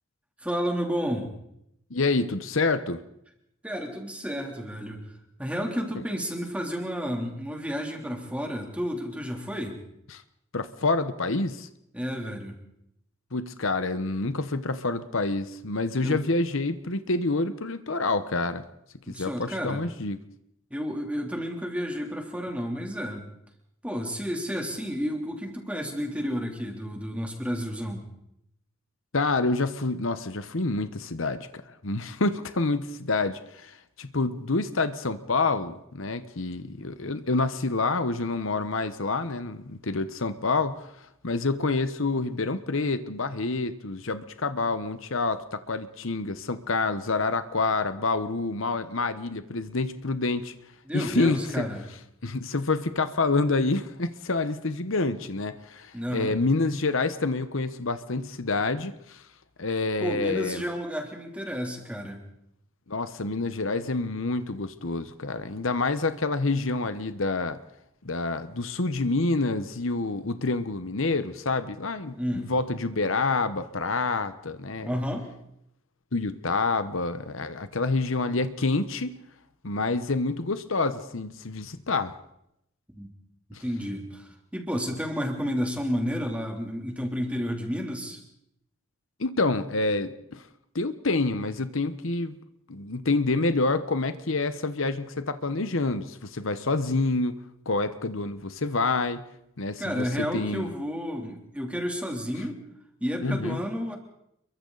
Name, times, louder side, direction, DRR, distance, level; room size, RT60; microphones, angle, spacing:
voice 1, 0.4-1.3 3.6-5.0 5.4-9.8 11.9-12.6 16.0-16.2 19.1-19.8 20.7-23.3 23.8-28.0 50.9-51.9 55.9-56.4 60.0-62.2 72.1-72.5 74.8-75.3 82.9-83.1 83.5-88.2 99.8-102.6 103.0-104.0, equal, 5° right, 2 dB, 3.2 m, -31 dB
voice 2, 1.9-3.0 10.1-10.2 10.5-11.7 13.3-18.6 19.1-20.2 29.1-50.5 50.9-51.6 52.2-59.2 59.6-60.6 62.9-67.6 68.0-74.9 76.1-79.1 79.6-82.1 83.5-83.6 89.2-90.5 90.7-92.3 92.7-97.3 97.7-99.2 99.6-100.7 103.2-103.6, left 3 dB, 65° left, 11 dB, 1.1 m, -27 dB
30.0 x 23.0 x 4.1 m, 0.79 s
head